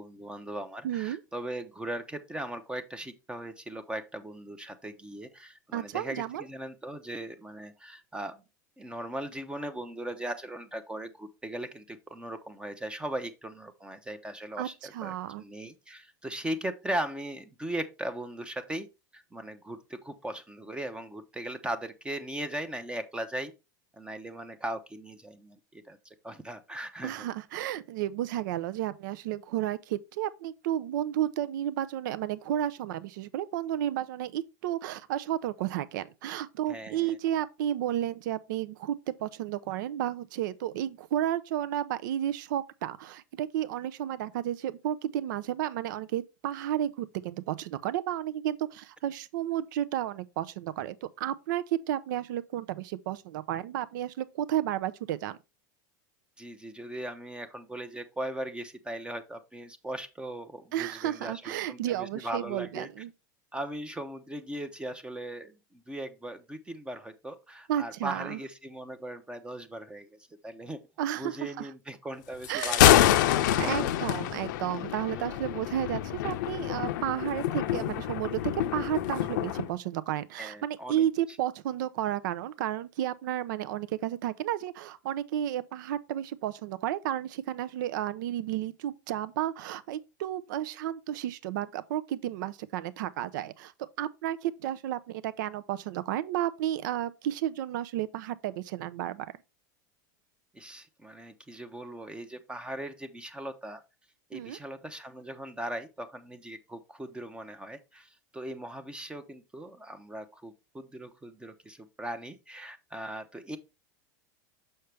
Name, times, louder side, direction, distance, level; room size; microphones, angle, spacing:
voice 1, 0.0-8.4 8.8-18.9 19.1-23.5 23.9-27.3 36.7-37.2 56.4-62.9 63.5-70.2 70.4-70.8 71.2-73.2 73.6-73.9 75.1-75.4 80.4-81.1 100.5-103.8 104.3-113.6, right 1 dB, 10° right, 0.6 m, -39 dB
voice 2, 0.8-1.2 5.7-6.4 14.6-15.4 27.0-55.4 60.7-63.1 67.7-68.4 71.0-71.7 72.5-72.8 73.6-93.7 94.0-99.3 104.3-104.6, right 12 dB, 75° right, 0.6 m, -32 dB
Thunder, 72.4-79.7, left 12 dB, 75° left, 0.6 m, -26 dB
6.5 x 5.7 x 3.3 m
supercardioid pair, 125°, 11 cm